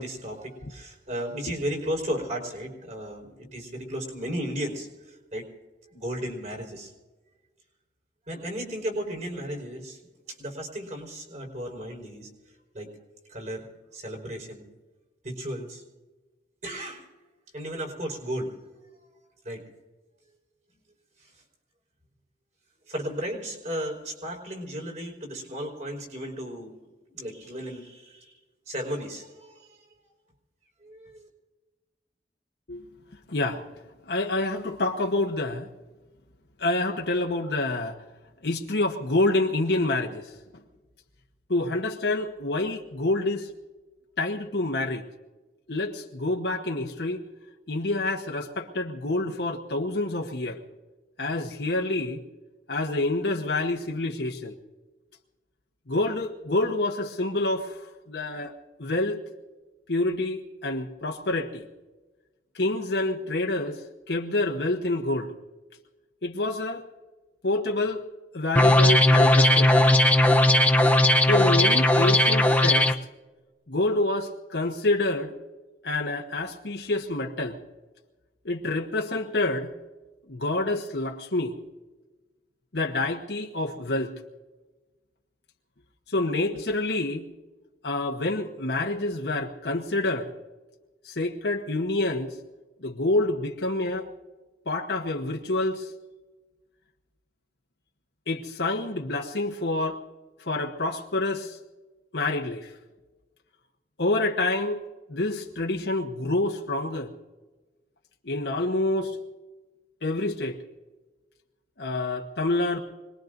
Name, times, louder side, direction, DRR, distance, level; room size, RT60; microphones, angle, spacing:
voice 1, 0.0-5.4 5.9-6.9 8.3-10.0 10.3-12.3 12.7-12.9 13.3-13.6 13.9-14.7 15.2-15.8 16.6-17.0 17.5-18.6 19.4-19.6 22.9-26.7 27.1-28.3 28.7-29.6 30.8-31.3, equal, 40° right, 1 dB, 4.9 m, -34 dB
voice 2, 33.3-33.6 34.0-35.7 36.6-38.0 38.4-40.3 41.5-43.5 44.2-45.0 45.7-47.2 47.7-50.6 51.2-52.2 52.7-54.6 55.9-58.5 58.8-59.2 59.9-61.7 62.5-65.3 66.2-66.9 67.4-68.0 68.3-69.7 71.3-72.9 73.7-75.3 75.8-77.6 78.4-79.7 80.3-81.6 82.7-84.1 86.1-87.3 87.8-90.3 91.0-92.3 92.8-94.1 94.7-95.9 98.3-100.0 100.4-101.6 102.1-102.7 104.0-104.8 105.1-107.1 108.3-109.2 110.0-110.6 111.8-112.8, left 2 dB, 70° left, 2 dB, 1.1 m, -27 dB
sound 1, 68.6-72.9, left 1 dB, 10° left, 0.7 m, -18 dB
25.5 x 20.5 x 2.6 m, 1.2 s
head